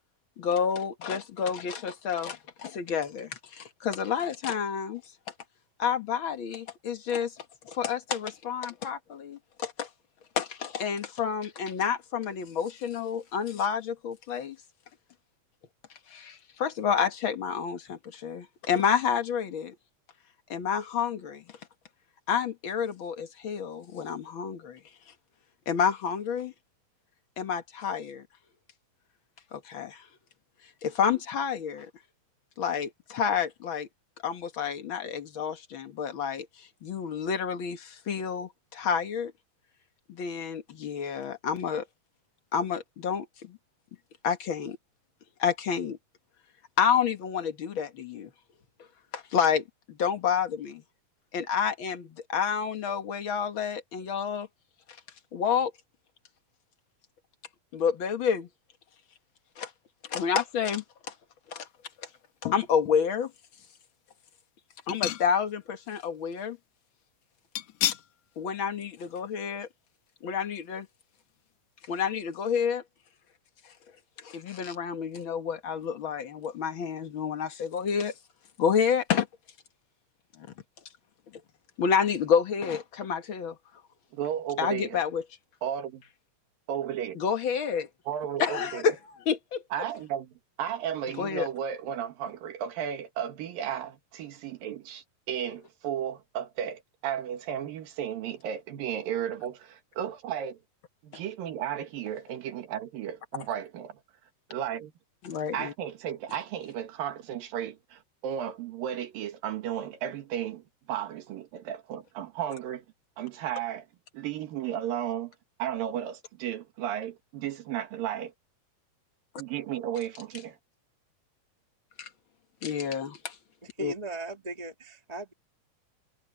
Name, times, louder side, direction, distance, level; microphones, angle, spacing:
voice 1, 0.4-5.0 5.8-9.9 10.3-14.6 16.1-19.7 20.5-21.6 22.3-24.8 25.6-26.5 27.4-28.3 29.5-30.1 30.8-31.9 32.6-33.9 34.2-39.3 40.1-41.9 42.5-43.6 44.2-44.8 45.4-46.0 46.8-48.3 49.1-50.8 51.3-54.5 55.3-55.7 57.7-58.5 59.6-59.7 60.1-61.1 61.5-61.7 62.0-62.1 62.4-63.3 64.9-66.6 68.4-69.7 70.2-70.9 71.9-72.8 73.6-73.7 74.2-78.1 78.6-79.3 80.4-80.5 81.8-83.6 84.6-85.2 87.1-87.9 88.4-89.6 91.2-91.5 105.2-105.7 122.0-122.1 122.6-123.4 123.8-123.9, left 7 dB, 50° left, 1.6 m, -29 dB
sound 1, 62.4-63.0 63.6-63.7 64.9-65.6 66.0-66.1 67.6-68.2 68.6-68.7 69.0-69.1, left 13 dB, 70° left, 2.0 m, -33 dB
voice 2, 84.1-85.0 85.6-86.0 86.7-87.2 88.1-88.8 89.7-90.3 90.6-100.6 101.0-104.0 104.5-104.9 105.5-112.8 113.2-113.8 114.1-115.3 115.6-118.3 119.4-120.6, right 10 dB, 90° right, 3.5 m, -34 dB
voice 3, 123.6-125.3, right 2 dB, 10° right, 2.4 m, -37 dB
omnidirectional pair, 3.9 m